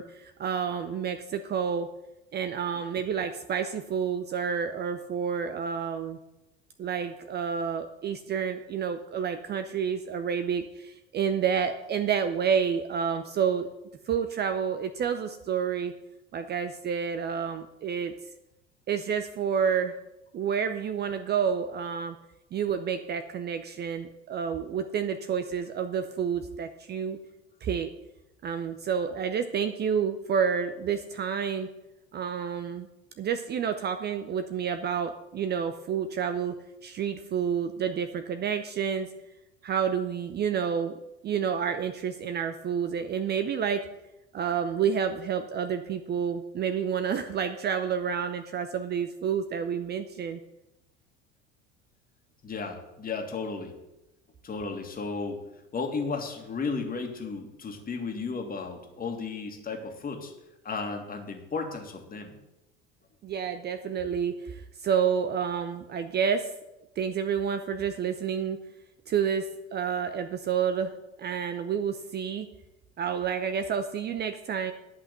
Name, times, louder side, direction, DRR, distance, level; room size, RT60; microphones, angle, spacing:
voice 1, 0.0-1.9 2.3-6.2 6.8-13.7 14.1-15.9 16.3-18.1 18.9-19.9 20.3-22.2 22.5-27.2 27.6-27.9 28.4-31.7 32.1-32.9 33.2-36.5 36.8-39.1 39.6-43.9 44.3-50.4 63.2-66.5 67.0-68.6 69.1-70.9 71.2-72.5 73.0-74.7, right 7 dB, 30° right, 9 dB, 0.7 m, -29 dB
voice 2, 52.4-53.7 54.4-55.4 55.7-60.3 60.6-62.4, left 4 dB, 25° left, 3 dB, 2.0 m, -34 dB
10.5 x 5.7 x 7.8 m, 0.93 s
figure-of-eight pair, 70°, 35 cm